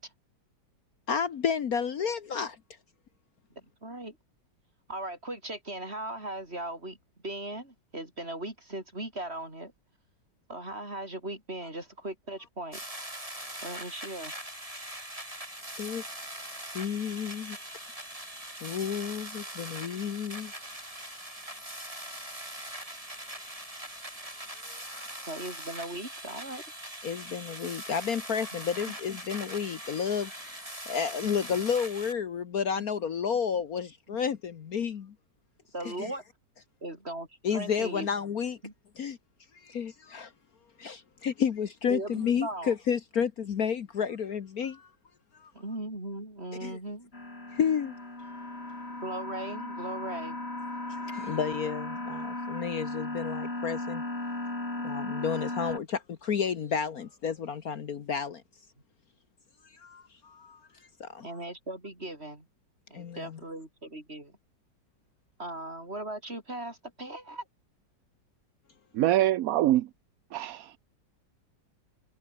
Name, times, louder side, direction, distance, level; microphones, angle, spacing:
voice 1, 1.1-2.6 15.8-16.0 16.7-17.6 18.6-20.5 24.3-25.2 27.0-35.1 35.8-36.1 37.4-38.6 39.0-39.2 39.5-40.3 40.8-44.9 45.4-45.5 46.6-46.8 47.5-47.9 51.0-54.0 54.8-58.4 59.6-60.6 61.0-61.3 62.9-63.4, left 7 dB, 55° left, 1.5 m, -31 dB
voice 2, 3.8-4.2 4.9-7.0 7.2-9.7 10.5-12.8 13.6-14.3 25.3-26.6 31.5-31.6 35.7-36.2 36.8-38.1 38.6-38.7 41.9-42.7 45.5-47.1 49.0-50.5 61.2-62.5 62.9-64.3 65.4-67.4, right 1 dB, 30° right, 6.5 m, -38 dB
sound 1, 12.7-32.1, right 1 dB, 15° right, 7.9 m, -42 dB
sound 2, 47.1-55.8, left 2 dB, 30° left, 4.8 m, -36 dB
voice 3, 68.9-69.9 70.3-70.7, right 14 dB, 70° right, 0.8 m, -24 dB
omnidirectional pair, 2.0 m